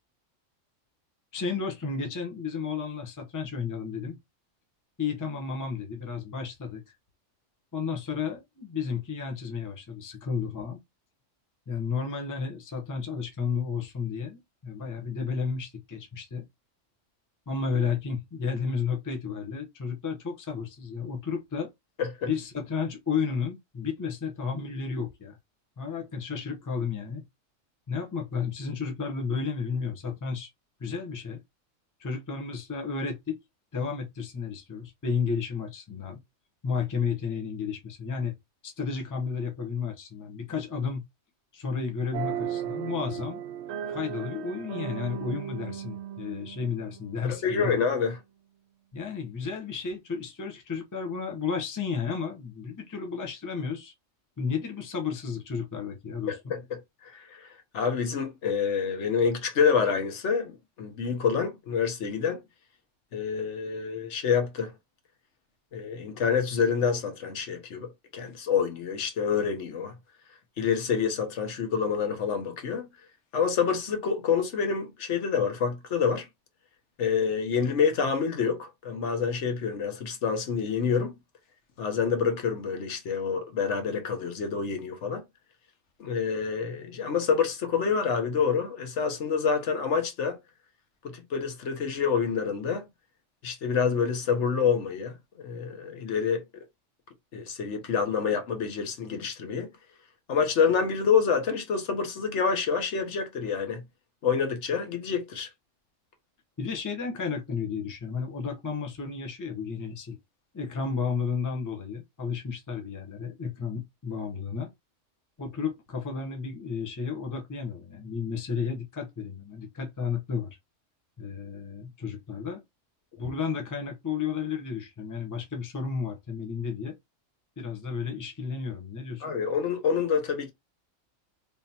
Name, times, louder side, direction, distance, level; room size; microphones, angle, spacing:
voice 1, 1.3-4.2 5.0-6.8 7.7-10.8 11.7-16.4 17.5-21.7 22.2-25.4 25.8-27.2 27.9-30.5 30.8-31.4 32.0-33.4 33.7-36.2 36.6-38.3 38.6-41.0 41.5-43.4 43.9-47.7 48.9-53.9 54.4-56.5 106.6-110.2 110.5-114.7 115.4-120.6 121.2-122.6 123.2-126.9 127.6-129.4, left 5 dB, 20° left, 0.6 m, -32 dB
voice 2, 22.0-22.3 47.2-48.2 56.3-62.4 63.1-64.7 65.7-69.9 70.6-72.9 73.3-76.3 77.0-81.1 81.8-85.2 86.0-90.4 91.0-92.8 93.4-96.4 97.3-99.7 100.3-103.8 104.2-105.5 129.2-130.5, left 6 dB, 65° left, 1.1 m, -27 dB
sound 1, 42.1-47.6, right 9 dB, 65° right, 0.8 m, -36 dB
3.6 x 2.7 x 2.7 m
omnidirectional pair, 1.3 m